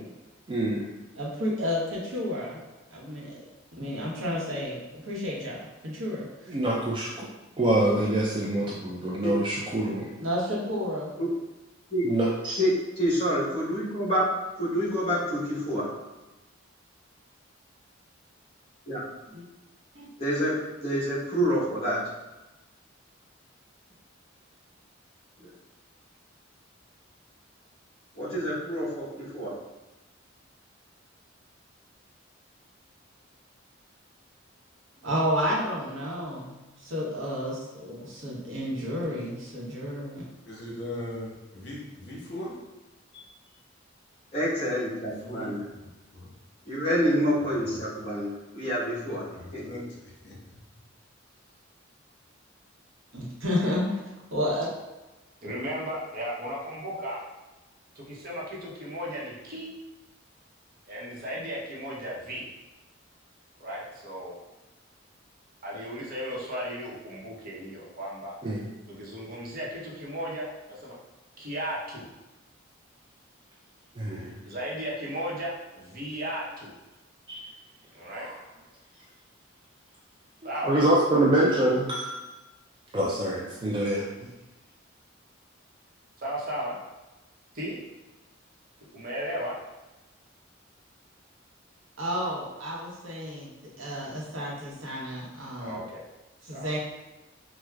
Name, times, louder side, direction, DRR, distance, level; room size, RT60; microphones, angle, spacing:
voice 1, 0.5-0.9 6.5-7.3 7.6-10.1 12.0-12.6 68.4-68.6 74.0-74.3 77.3-77.4 78.2-78.3 80.6-82.3 82.9-84.1, right 1 dB, 25° right, -4 dB, 0.3 m, -25 dB
voice 2, 1.2-2.6 2.9-3.4 3.8-6.6 10.2-11.1 19.3-19.4 19.9-20.1 35.0-40.2 53.1-53.9 54.3-54.7 92.0-93.5 93.8-95.8 96.4-96.8, equal, 90° right, -4 dB, 0.9 m, -31 dB
voice 3, 12.6-15.9 18.9-19.0 20.2-22.1 25.4-25.5 28.1-29.5 44.3-45.6 46.6-49.8, equal, 30° left, -8 dB, 1.1 m, -28 dB
voice 4, 40.5-42.5 43.1-43.3 45.2-45.8 46.1-46.3 47.7-47.8 49.3-50.6, left 1 dB, 60° left, -4 dB, 0.9 m, -39 dB
voice 5, 55.4-57.2 57.9-59.7 60.9-62.4 63.6-64.4 65.6-68.3 68.9-71.0 71.4-72.1 74.4-76.7 77.9-78.3 80.4-80.8 86.2-86.8 87.5-87.8 88.9-89.6 95.6-96.0 96.5-96.8, equal, 45° right, -5 dB, 0.7 m, -35 dB
4.4 x 2.0 x 2.3 m, 1.1 s
head